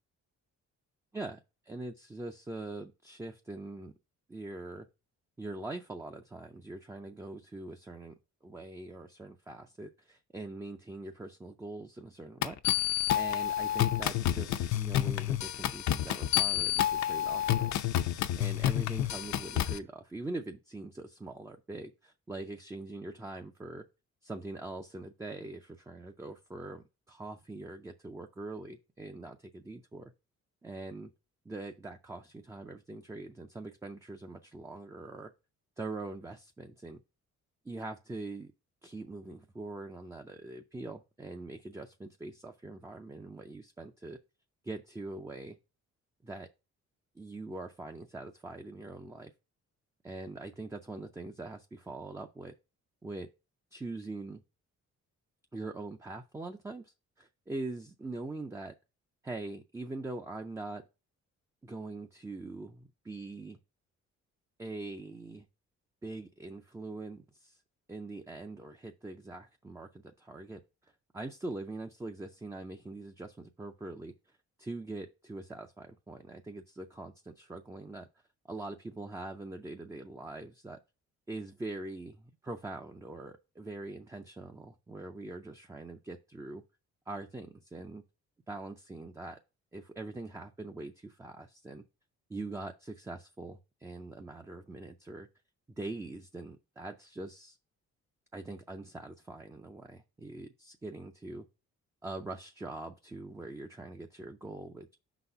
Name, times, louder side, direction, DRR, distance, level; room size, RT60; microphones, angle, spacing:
voice 1, 1.7-3.9 4.3-4.9 5.4-8.1 8.4-12.6 13.1-17.7 18.4-23.9 24.2-30.1 30.6-31.1 31.5-35.3 35.8-37.0 37.6-38.5 38.8-44.2 44.6-45.6 46.2-46.5 47.2-49.3 50.0-52.5 53.0-53.3 53.7-54.4 55.5-58.7 59.2-60.8 61.6-63.6 64.6-65.5 66.0-67.6 67.9-70.6 71.1-74.1 74.6-78.1 78.5-80.8 81.3-86.6 87.1-88.0 88.5-89.4 89.7-91.8 92.3-95.3 95.8-97.6 98.3-101.5 102.0-104.9, right 2 dB, 10° right, 5 dB, 0.4 m, -43 dB
sound 1, 12.4-19.8, left 12 dB, 75° left, 0.6 m, -29 dB
5.1 x 4.1 x 5.5 m, 0.30 s
cardioid pair, 130°, 29 cm